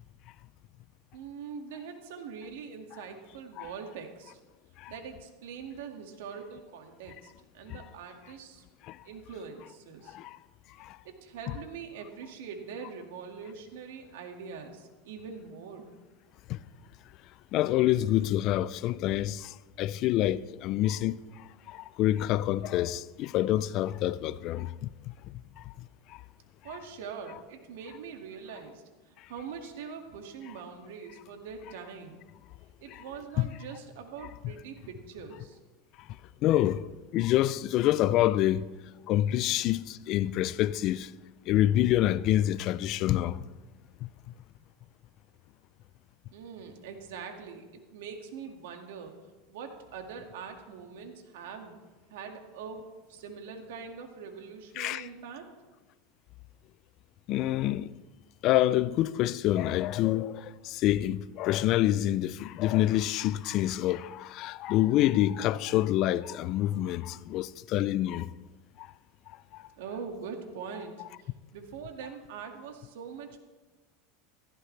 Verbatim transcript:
Mm, they had some really insightful wall text that explained the historical context and the artist's influences. It helped me appreciate their revolutionary ideas even more. That's always good to have. Sometimes I feel like I'm missing curricular context if I don't have that background. For sure, it made me realize how much they were pushing boundaries for their time. It was not just about pretty pictures. No, it's just it was just about the complete shift in perspective, a rebellion against the traditional. Mm, exactly. It makes me wonder what other art movements have had a similar kind of revolutionary impact. Mm, uh, the good question. I do say impressionism def- definitely shook things up. The way they captured light and movement was totally new. Oh, good point. Before them, art was so much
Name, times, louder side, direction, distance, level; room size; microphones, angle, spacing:
voice 1, 1.1-4.4 4.9-8.6 9.0-10.2 11.0-15.9 26.6-28.8 29.1-32.2 32.8-35.6 46.3-47.6 47.9-49.1 49.5-51.8 52.1-55.5 69.8-73.4, right 6 dB, 80° right, 2.1 m, -43 dB
voice 2, 17.5-25.7 26.1-26.2 32.9-33.0 33.4-33.5 36.4-36.9 37.1-38.7 39.1-41.1 41.5-43.4 54.8-55.0 57.3-57.9 58.4-68.3 68.8-68.9 69.5-69.6, left 14 dB, 50° left, 0.4 m, -27 dB
16.0 x 14.5 x 3.3 m
supercardioid pair, 125°, 0 cm